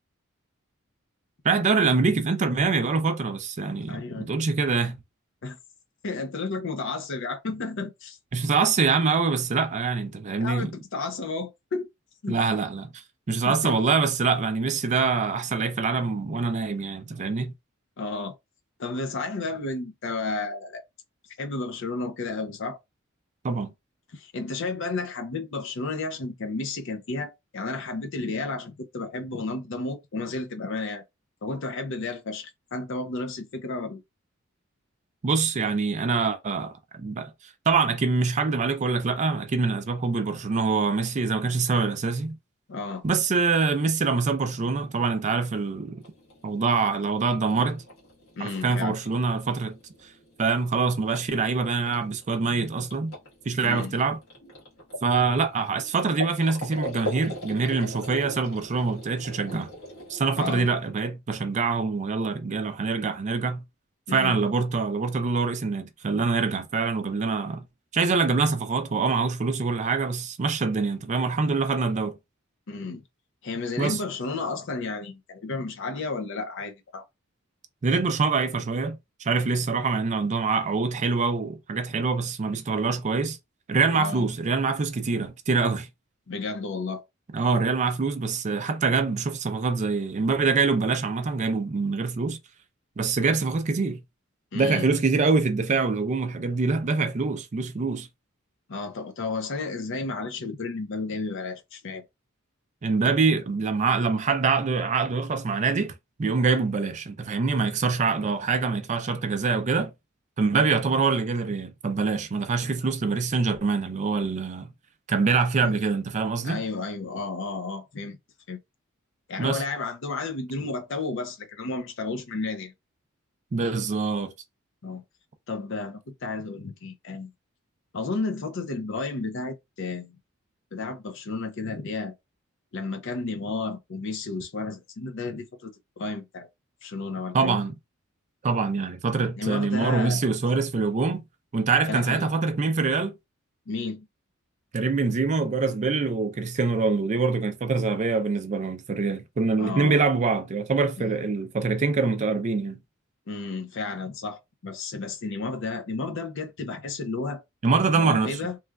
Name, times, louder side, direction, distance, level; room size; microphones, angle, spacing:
voice 1, 1.4-5.0 8.3-10.7 12.3-13.0 13.3-17.5 23.4-23.7 35.2-37.3 37.7-42.4 43.0-46.0 46.4-47.8 48.4-49.8 50.4-53.1 53.5-54.2 55.0-59.7 60.1-63.6 64.1-67.6 67.9-72.2 73.8-74.0 77.8-83.4 83.7-85.9 87.3-92.4 93.0-94.0 94.5-98.1 102.8-105.9 106.2-109.9 110.4-114.7 115.1-116.6 119.4-119.6 123.5-124.3 137.3-137.8 138.4-141.2 141.5-143.2 144.7-152.8 157.6-158.4, right 4 dB, 35° right, 0.4 m, -25 dB
voice 2, 3.9-4.3 5.4-5.6 6.0-8.2 10.4-11.9 12.2-12.4 13.5-13.7 18.0-18.4 18.8-20.8 21.4-22.8 24.1-31.0 31.4-34.0 42.7-43.0 48.4-49.0 53.6-54.0 60.4-60.7 64.1-64.4 72.7-73.0 73.4-77.1 84.0-84.2 86.3-87.0 94.5-94.9 98.7-102.0 115.6-115.8 116.4-118.2 118.5-118.6 119.3-122.7 124.8-125.0 125.5-127.3 127.9-130.2 130.7-132.1 132.7-136.5 136.8-137.6 139.4-140.2 141.8-142.3 143.7-144.1 149.6-150.0 151.0-151.1 153.3-157.4 157.9-158.6, left 3 dB, 65° left, 0.6 m, -32 dB
sound 1, 46.0-60.5, equal, 80° left, 1.4 m, -41 dB
3.1 x 2.3 x 2.3 m
head